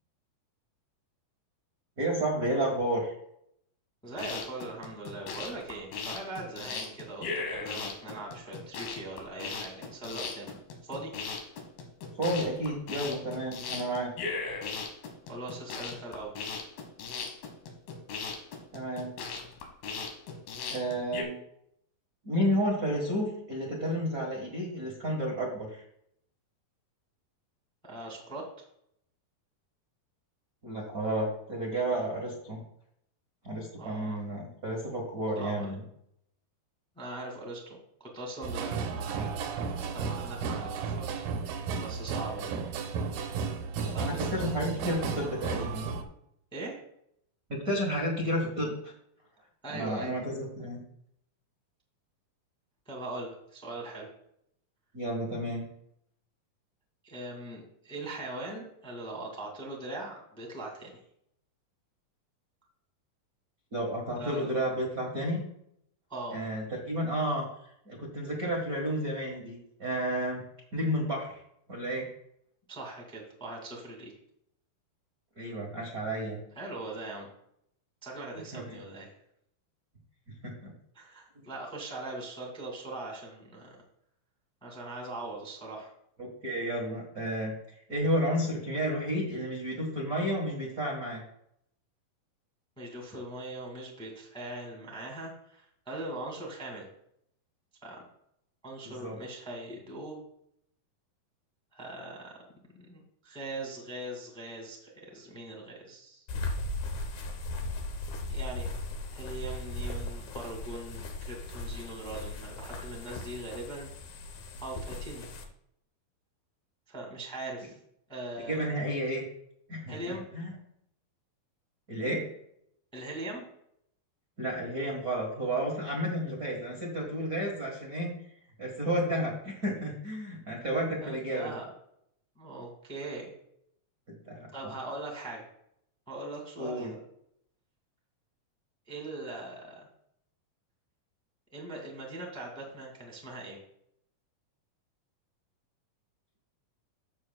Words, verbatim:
ايه يا صاحبي، ايه الاخبار؟ زي الفل، الحمد لله. بقول لك ايه، الواحد قاعد زهقان كده، قلت اكلمك نلعب شويه تريفيا ولا اي حاجه نسلي وقتنا. فاضي؟ فاضي اكيد، يلا تمام انا معاك. خلاص، اسال انت الاول. تمام. آه مين هو الفيلسوف اللي تتلمذ على ايديه الاسكندر الاكبر؟ آه سقراط. لا غلط، الاجابه ارسطو. ارسطو كان اه، من الفلاسفه الكبار اه، يعني. انا عارف ارسطو، كنت اصلا دماغي لما خدنا في الفلسفه، بس صعبه دي. طب اكتشف حاجات كتير في الطب تقريبا. ايه؟ اكتشف حاجات كتيره في الطب. انا ايوه، على ايوه. ما اتذكر يعني. طب هقول لك سؤال حلو. يلا تمام. أم، ايه الحيوان اللي لو قطعت له دراع بيطلع تاني؟ لو قطعت له ده دراع بيطلع تاني. اه. آه تقريبا اه كنت مذاكرها في العلوم زمان دي. آه نجم البحر ولا ايه؟ صح كده، واحد صفر ليك. ايوه، عاش عليا. حلو ده يا عم. شكلك هتكسبني ولا ايه؟ لا، اخش عليا بالسؤال كده بسرعة، عشان عشان عايز اعوض الصراحة. اوكي يلا. آه. ايه هو العنصر الكيميائي الوحيد اللي مش بيدوب في الميه ومش بيتفاعل معاه؟ مش دوب في المية ومش بيتفاعل معاها. لازم يبقى عنصر خامل. فعنصر بالظبط. مش هيدوب. آه... غاز غاز غاز غاز، مين الغاز؟ يعني هيليوم، نيون، أرجون، كريبتون، زينون، رادون، هيبقى حد من الناس دي غالبا. أو تيتانيوم. فمش عارف. اجابه آه... نهائيه ايه؟ هيليوم. الايه؟ الهيليوم. لا الهيليوم غلط. هو اصلا عامه الغاز، انا سبتك تقول غاز عشان ايه؟ بس هو الذهب. انا توهتك في الاجابه. الذهب. اوكي. الذهب طب صح. هقول لك حاجة. هقول لك سؤال قول. حلو. ايه ال- إيه الم- المدينة بتاعت باتمان كان اسمها ايه؟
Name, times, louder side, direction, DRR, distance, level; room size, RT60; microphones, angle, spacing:
voice 1, 2.0-3.1 12.2-14.1 18.7-19.1 20.7-21.3 22.2-25.8 30.6-32.6 33.4-35.8 43.8-45.8 47.5-48.9 49.7-50.8 54.9-55.6 63.7-65.4 66.3-67.4 67.8-70.4 70.7-71.4 71.7-72.1 75.3-76.4 78.5-78.8 80.4-80.7 86.2-87.5 87.9-91.2 98.8-99.2 118.5-119.2 119.7-120.5 121.9-122.2 124.4-128.1 128.6-131.5 134.1-134.7 136.6-136.9, equal, 55° right, -2 dB, 0.9 m, -31 dB
voice 2, 4.0-10.5 10.8-11.1 15.3-16.3 27.8-28.6 33.8-34.2 35.3-35.7 36.9-42.5 43.9-44.6 46.5-46.8 49.6-50.2 52.8-54.1 57.0-60.9 64.2-64.5 66.1-66.4 72.7-74.1 76.5-77.3 78.0-79.1 80.9-83.8 84.6-85.9 92.8-96.9 97.8-98.0 98.6-100.2 101.7-102.4 102.7-106.2 108.3-108.7 109.1-113.9 114.6-115.3 116.9-117.8 118.1-118.7 119.9-120.2 122.9-123.4 131.0-131.6 132.3-133.3 134.5-135.4 136.1-137.0 138.9-139.9 141.5-143.6, right 2 dB, 5° left, 0 dB, 1.0 m, -41 dB
sound 1, 4.1-21.2, left 4 dB, 85° left, 3.3 m, -38 dB
sound 2, 38.4-46.0, right 5 dB, 75° right, 2.5 m, -34 dB
sound 3, 106.3-115.4, left 2 dB, 65° left, 2.0 m, -37 dB
13.0 x 7.6 x 2.3 m, 0.73 s
omnidirectional pair, 4.3 m